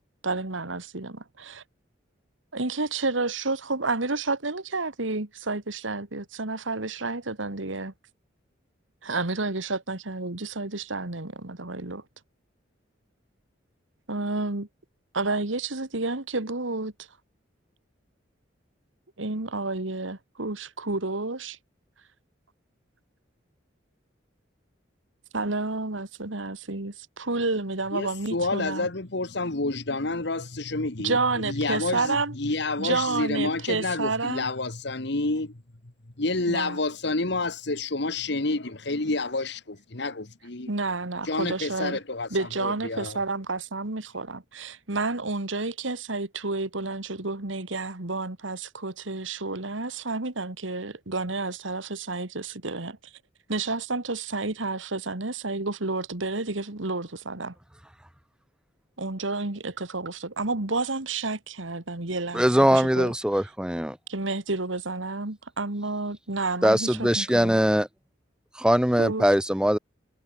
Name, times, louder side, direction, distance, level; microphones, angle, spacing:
voice 1, 0.2-1.6 2.5-7.9 9.0-12.0 14.1-14.7 15.1-16.9 19.2-21.6 25.3-28.9 31.0-32.3 32.8-34.5 36.5-36.8 40.7-42.0 42.3-53.0 53.5-57.5 59.0-63.5 64.1-67.6 69.0-69.3, right 3 dB, 85° right, 2.2 m, -30 dB
voice 2, 27.9-31.2 31.4-35.5 36.2-40.7 41.2-43.2, left 2 dB, 60° left, 1.6 m, -29 dB
voice 3, 62.3-63.9 66.6-67.9 68.6-69.8, equal, 5° right, 1.2 m, -21 dB
head